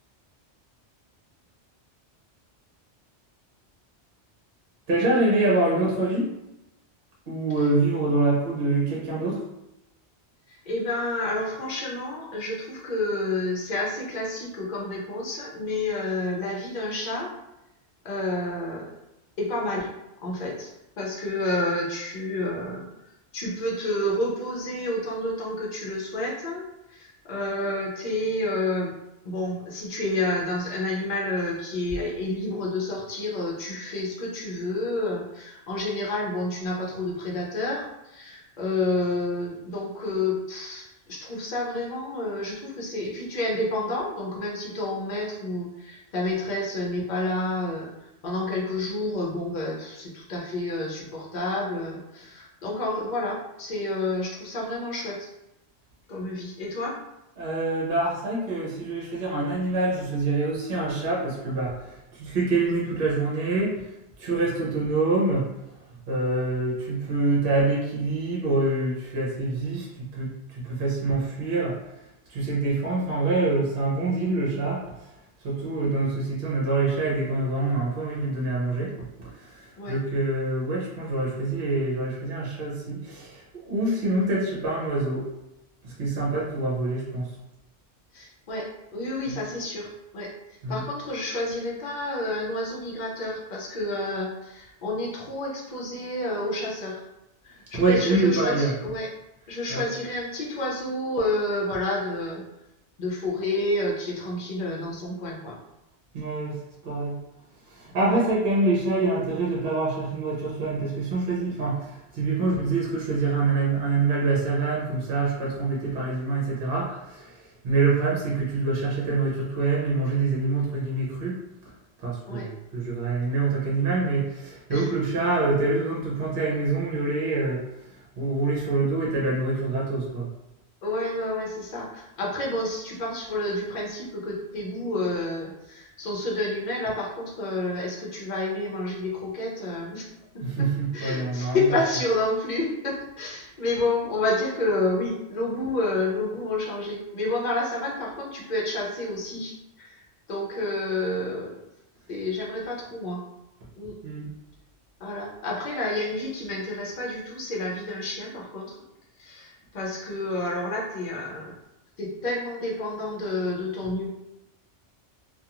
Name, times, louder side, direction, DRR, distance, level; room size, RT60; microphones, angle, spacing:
voice 1, 4.9-6.3 7.3-9.4 57.4-63.9 64.2-65.6 66.1-71.8 72.3-75.1 75.4-78.9 79.2-85.3 85.8-87.4 89.3-89.4 90.6-90.8 97.7-98.7 99.7-99.8 106.1-107.2 107.7-121.4 122.0-130.3 140.4-141.6 154.0-154.3, right 3 dB, 55° right, -4 dB, 0.8 m, -26 dB
voice 2, 10.5-17.3 18.0-18.9 19.4-19.9 20.2-20.7 21.0-22.9 23.3-28.9 29.2-55.3 56.1-57.0 79.8-80.0 88.1-97.0 97.4-99.1 99.5-102.4 103.0-105.6 108.0-108.2 108.5-108.6 122.3-122.5 124.7-124.9 130.8-140.1 140.3-140.7 140.9-151.6 152.1-153.2 153.8-153.9 155.0-158.8 159.2-161.5 162.0-164.1, left 2 dB, 50° left, -3 dB, 0.7 m, -29 dB
2.4 x 2.3 x 2.9 m, 0.92 s
omnidirectional pair, 1.2 m